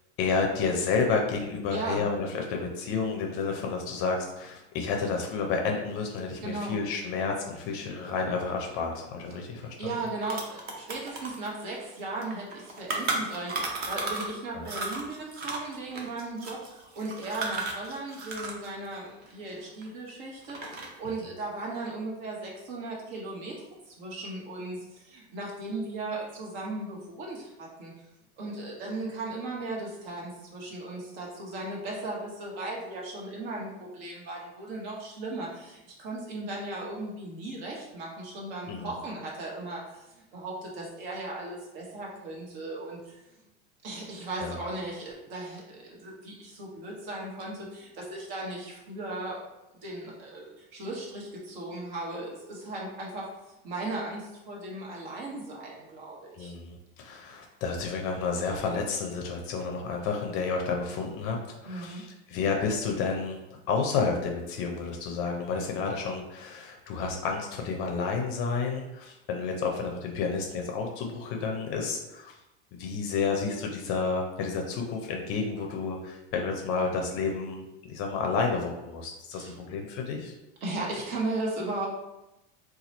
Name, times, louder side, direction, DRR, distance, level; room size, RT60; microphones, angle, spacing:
voice 1, 0.2-9.9 14.5-14.7 38.7-38.9 44.4-44.6 56.3-61.4 61.6-63.4 63.7-72.3 72.7-80.3, left 4 dB, 45° left, 1 dB, 0.5 m, -30 dB
voice 2, 1.7-2.1 6.4-6.8 9.4-9.5 9.8-23.6 23.9-27.9 28.4-43.4 43.8-49.4 49.8-53.3 53.6-56.5 61.7-62.0 79.3-79.6 80.6-81.9, right 2 dB, 65° right, -2 dB, 1.2 m, -37 dB
sound 1, 9.6-9.7 10.0-14.4 14.6-18.7 18.9-20.1 20.4-21.1, right 3 dB, 30° right, 0.6 m, -34 dB
2.8 x 2.3 x 4.1 m, 0.95 s
supercardioid pair, 155°, 32 cm